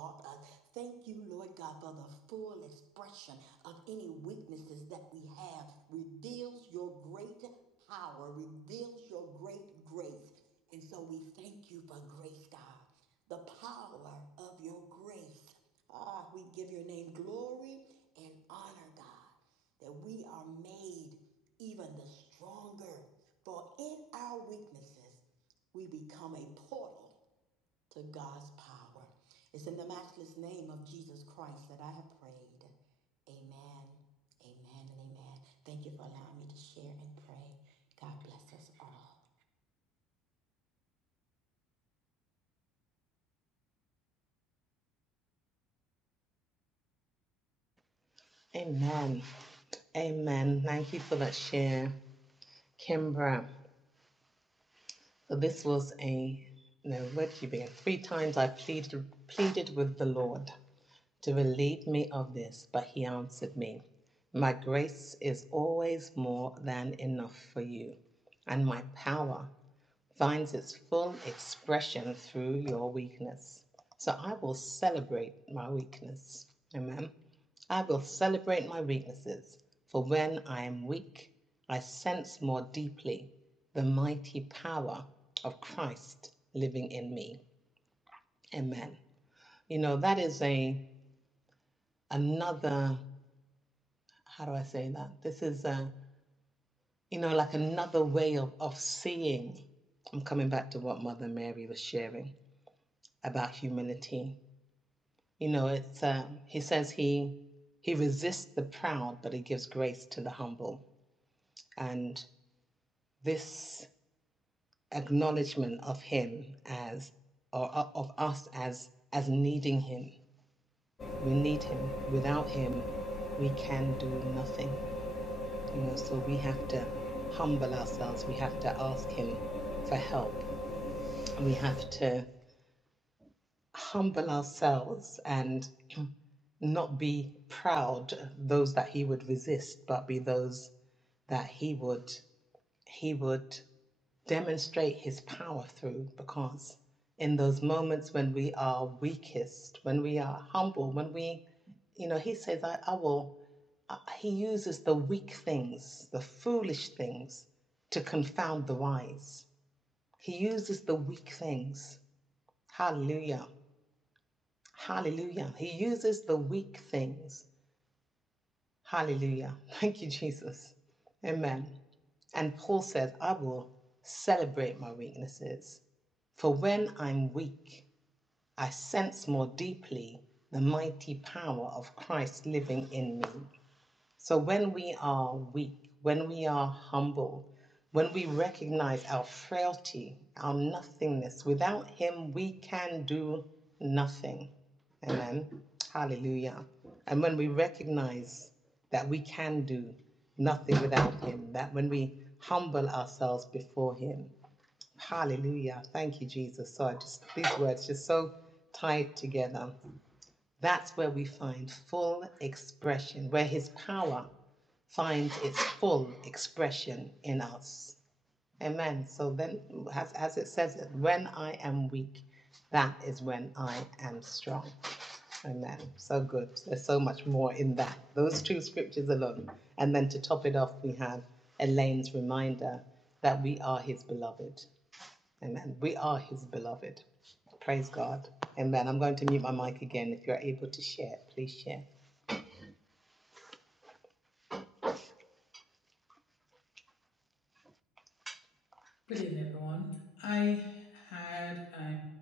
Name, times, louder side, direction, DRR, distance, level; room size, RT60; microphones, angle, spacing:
voice 1, 0.0-10.3 10.7-12.9 13.3-15.6 15.9-19.3 19.8-21.2 21.6-23.0 23.4-25.2 25.7-27.1 27.9-32.7 33.3-34.0 34.4-39.2, right 7 dB, 75° right, 8 dB, 1.0 m, -48 dB
voice 2, 48.5-52.1 52.5-53.5 55.3-56.5 56.8-60.6 61.2-63.8 64.3-68.0 68.5-69.5 70.2-73.6 74.0-76.4 76.7-77.1 77.7-79.4 79.9-81.3 81.7-83.3 83.7-85.1 85.4-86.1 86.5-87.4 88.5-89.0 89.4-90.9 92.1-93.0 94.3-96.0 97.1-99.6 100.1-102.4 103.2-104.4 105.4-107.4 107.8-110.8 111.8-112.3 113.2-113.9 114.9-117.1 117.5-118.9 119.1-120.1 121.2-122.9 123.4-124.8 125.7-126.9 127.3-129.4 129.9-130.3 131.1-132.3 133.7-136.2 136.6-140.7 141.3-142.2 142.9-143.6 144.3-146.7 147.2-151.4 152.0-153.3 153.9-157.4 157.9-159.4 160.2-162.0 162.7-163.5 164.7-167.4 168.9-170.7 171.2-171.7 172.3-173.7 174.0-175.8 176.4-177.8 178.6-180.2 180.5-183.5 184.2-185.8 186.0-187.5 187.9-193.4 193.8-194.5 195.0-198.5 198.9-200.0 200.4-204.3 205.0-208.4 208.7-210.0 210.6-214.3 214.9-217.9 218.6-222.1 222.7-231.2 231.6-232.8 233.2-234.7 234.9-235.1 235.4-236.9 237.6-238.3 238.6-241.9 242.3-242.7 243.3-243.6 243.8-243.9 244.5-245.1 245.5-245.6 248.3-248.4, right 2 dB, 10° right, 14 dB, 0.4 m, -34 dB
sound 1, 121.0-131.8, left 1 dB, 30° left, 1.7 m, -38 dB
voice 3, 249.1-249.9 250.2-251.9, left 4 dB, 90° left, 0 dB, 2.8 m, -36 dB
11.0 x 5.3 x 5.3 m, 1.1 s
cardioid pair, 130°, 0 cm